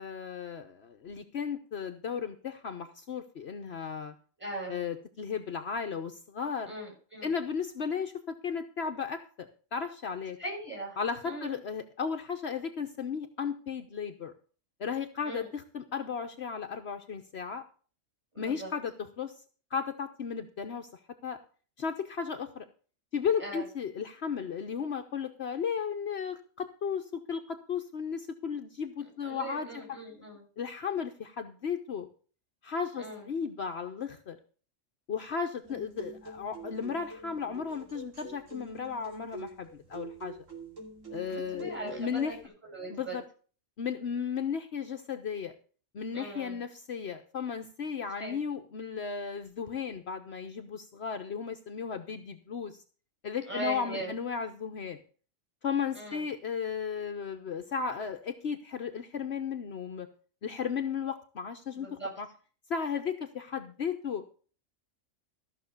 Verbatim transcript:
آآ اللي كانت الدور متاعها محصور في إنها آه. آآ تتلهي بالعايلة والصغار، إمم، أنا إمم. بالنسبة ليّا نشوفها كانت تعبة أكثر، ما تعرفش علاش، صحيح. على خاطر إمم. آآ أول حاجة هاذاك نسميه unpaid labor راهي قاعدة إمم. تخدم أربعة وعشرين على أربعة وعشرين ساعة، ماهيش قاعدة بالضبط. تخلص، قاعدة تعطي من بدنها وصحتها. باش نعطيك حاجة أخرى، في بالك أنتِ آه. الحمل اللي هُم يقول لك لا ن قطوس وكل قطوس والناس الكل تجيب وت إمم، وعادي إمم، ح إمم، إمم. الحمل في حد ذاته حاجة إمم. صعيبة على الآخر، وحاجة ت ت ع المرأة الحامل عمرها ما تنجم ترجع كيما امرأة عمرها ما حملت أول حاجة، آآ بالطبيعة من بدنك ناح الكل بالضبط، يتبدل. من من ناحية جسدية، من الناحية إمم. النفسية، فما نساء صحيح. يعانيوا من ال الذُّهان بعد ما يجيبوا الصغار اللي هُم يسميوها baby blues هذاك نوع من أيوه. أنواع الذُّهان، فما إمم. نساء آآ ب ساعة أ أكيد حر الحرمان من النوم، الحرمان من الوقت، ما عادش تنجم تخرج بالضبط. مع ساعة هاذاك في حد ذاته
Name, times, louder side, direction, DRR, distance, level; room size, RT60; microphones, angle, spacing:
voice 1, 0.0-4.1 4.7-6.7 7.2-8.1 8.4-10.4 11.0-14.3 14.8-17.6 18.4-18.9 19.2-19.3 19.7-20.9 21.2-21.4 21.8-22.7 23.1-29.7 30.6-32.1 32.6-34.4 35.1-40.4 41.1-42.4 42.9-43.2 43.8-45.5 45.9-52.8 53.2-55.0 55.6-60.1 60.4-62.3 62.7-64.2, left 6 dB, 60° left, 6 dB, 1.1 m, -35 dB
voice 2, 4.4-4.8 6.7-7.4 10.4-11.0 11.2-11.6 15.3-15.5 18.3-18.7 23.4-23.7 29.2-30.4 33.0-33.3 41.3-42.3 42.6-43.2 46.1-46.6 48.2-48.4 53.5-54.1 55.9-56.2 61.7-62.2, right 1 dB, 10° right, 0 dB, 7.5 m, -39 dB
sound 1, 35.6-42.4, right 2 dB, 90° right, 3.2 m, -45 dB
14.0 x 6.4 x 6.6 m, 0.40 s
omnidirectional pair, 1.3 m